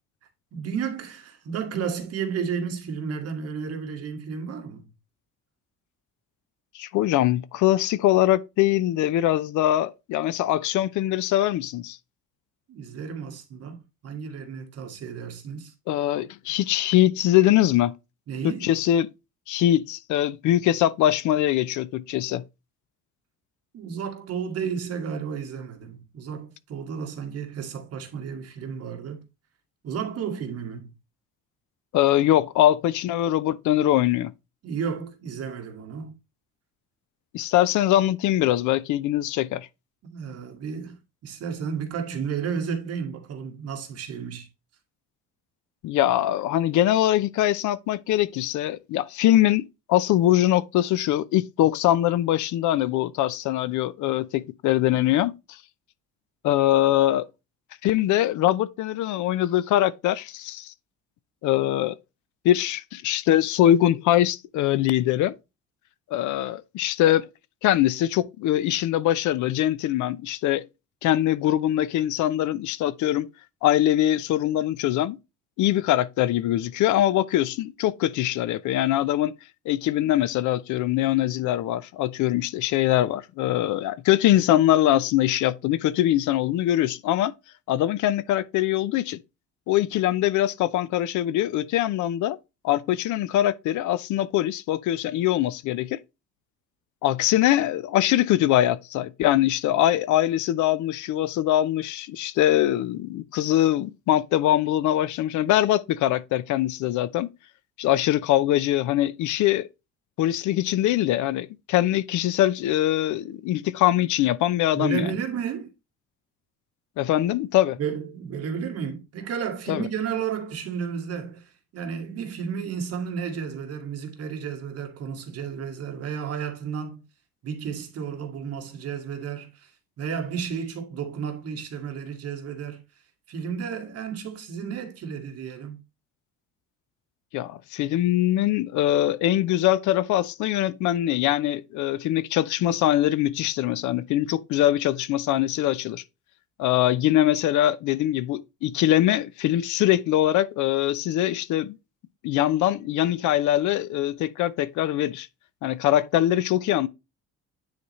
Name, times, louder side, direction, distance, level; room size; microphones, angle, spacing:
voice 1, 0.5-4.8 12.7-15.7 18.3-18.7 23.7-29.3 29.8-30.9 34.6-36.1 40.0-44.5 114.7-115.7 117.8-127.0 127.4-132.8 133.3-135.8, right 7 dB, 50° right, 1.9 m, -32 dB
voice 2, 6.7-12.0 15.9-17.9 18.4-19.1 19.5-22.4 31.9-34.3 37.3-39.7 45.8-55.6 56.4-57.3 57.8-60.7 61.4-62.0 62.4-65.3 66.1-67.2 67.6-70.7 71.0-73.3 73.6-75.2 75.6-79.4 79.7-87.3 87.7-89.2 89.7-92.4 92.6-96.0 97.0-107.3 107.8-109.7 110.2-115.1 117.0-117.8 119.7-119.8 137.3-146.0 146.6-151.8 152.2-155.3 155.6-156.9, left 13 dB, 70° left, 0.6 m, -22 dB
9.6 x 4.1 x 3.1 m
cardioid pair, 175°, 31 cm